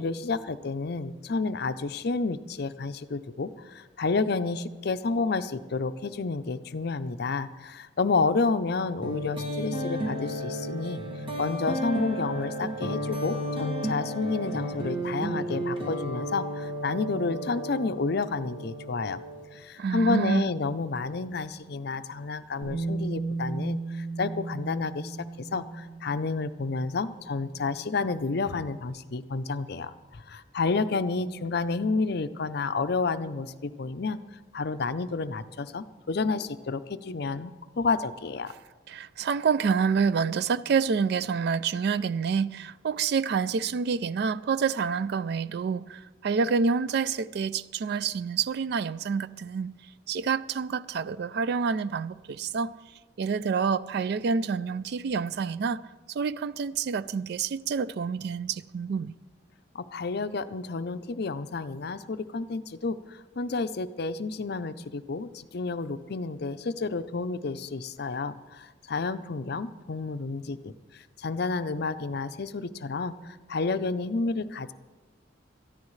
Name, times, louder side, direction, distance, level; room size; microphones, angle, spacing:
voice 1, 0.0-11.0 11.4-19.2 19.5-34.2 34.5-38.5 59.7-74.7, left 4 dB, 55° left, 0.5 m, -30 dB
sound 1, 9.0-19.6, equal, 30° right, 1.9 m, -33 dB
voice 2, 19.8-20.5 38.9-49.7 50.1-52.7 53.2-55.8 56.1-59.1, right 5 dB, 60° right, 0.3 m, -28 dB
Bass guitar, 22.6-28.7, right 3 dB, 80° right, 4.1 m, -36 dB
21.5 x 14.0 x 3.2 m
head